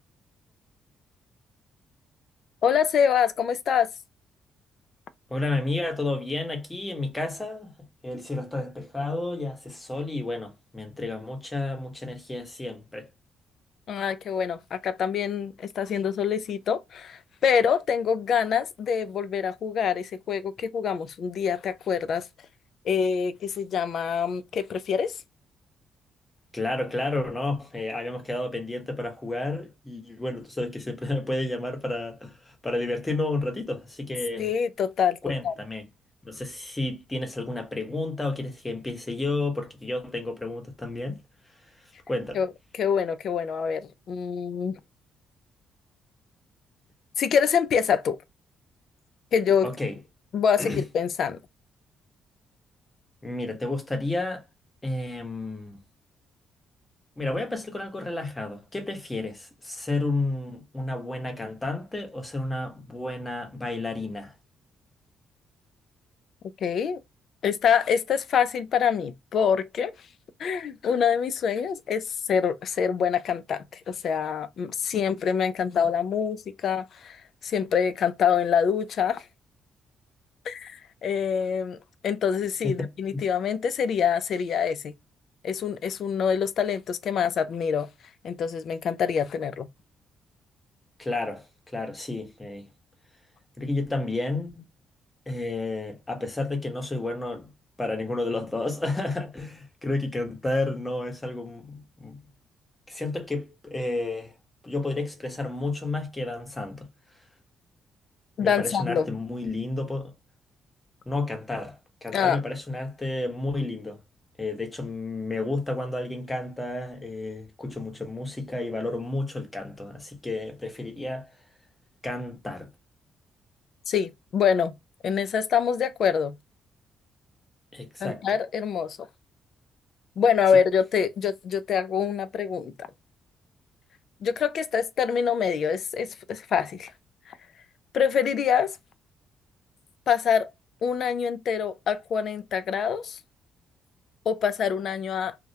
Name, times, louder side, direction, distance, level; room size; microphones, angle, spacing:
voice 1, 2.6-3.9 13.9-22.2 22.9-25.2 34.4-35.2 35.4-35.5 42.3-42.5 42.8-44.8 47.2-48.2 49.3-49.7 50.3-51.4 66.6-67.0 67.4-69.9 70.4-79.2 80.5-81.8 82.0-84.9 85.4-87.9 88.2-89.7 108.4-109.1 112.1-112.4 123.9-124.8 125.0-126.3 128.0-129.1 130.2-132.9 134.2-136.9 137.3-137.4 137.9-138.8 140.1-140.5 140.8-143.2 144.3-145.4, left 7 dB, 60° left, 0.3 m, -25 dB
voice 2, 5.3-7.7 8.0-13.1 26.5-34.5 35.2-35.9 36.2-41.2 42.1-42.4 49.6-50.0 50.6-50.8 53.2-54.4 54.8-55.8 57.2-64.3 82.6-83.2 91.0-92.7 93.6-94.6 95.3-97.5 97.8-102.2 102.9-104.3 104.6-106.9 108.4-110.1 111.1-114.0 114.4-121.3 122.0-122.7 127.7-128.2, left 2 dB, 15° left, 0.8 m, -31 dB
2.3 x 2.0 x 2.7 m
cardioid pair, 90°, 0 cm